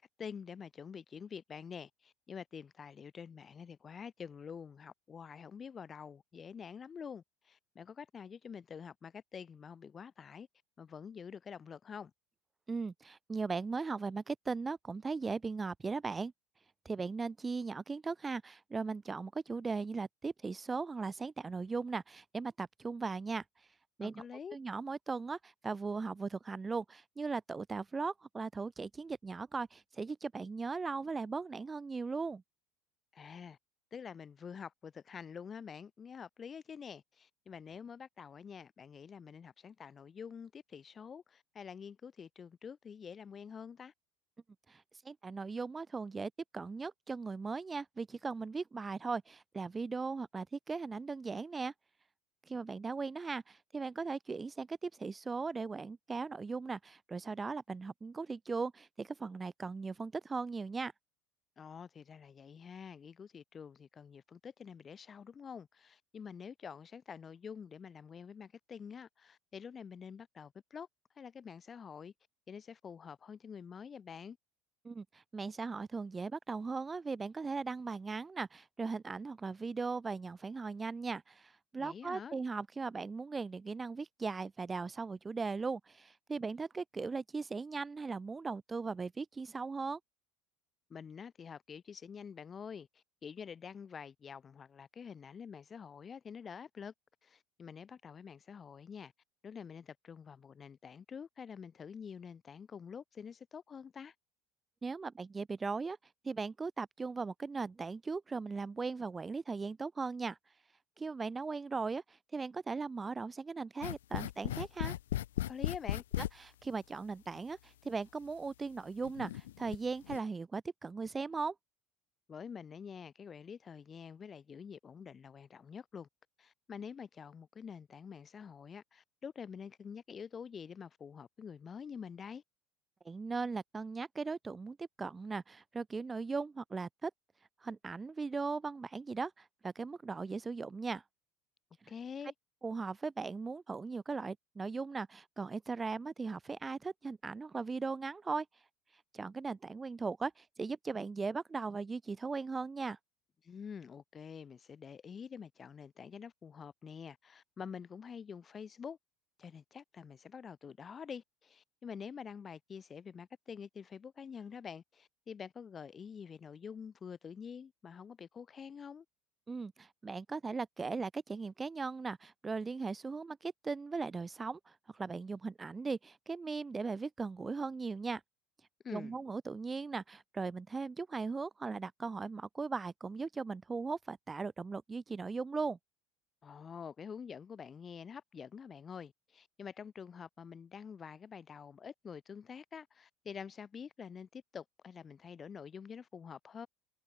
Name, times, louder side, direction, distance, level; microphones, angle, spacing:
voice 1, 0.0-10.5 10.8-12.1 24.0-24.6 33.1-33.6 33.9-43.9 61.6-70.9 71.2-72.1 72.5-74.4 81.8-82.3 90.9-96.9 97.2-99.1 99.4-104.1 115.5-116.0 122.3-126.1 126.4-132.4 141.9-142.3 153.4-159.0 159.4-169.0 178.8-179.2 186.4-196.7, left 6 dB, 35° left, 0.8 m, -47 dB
voice 2, 12.7-16.3 16.8-23.4 24.0-24.2 24.5-32.4 44.7-51.7 52.5-60.9 74.8-90.0 104.8-106.0 106.2-110.4 111.0-114.9 116.2-121.5 133.0-137.1 137.6-141.0 141.8-141.9 142.6-148.5 149.1-153.0 169.5-178.2 178.9-185.8, right 4 dB, 20° right, 1.0 m, -38 dB
sound 1, 113.8-116.3 117.4-117.5 118.2-118.3 119.0-119.8 120.0-120.2, left 13 dB, 85° left, 0.4 m, -36 dB
hypercardioid pair, 80°, 0 cm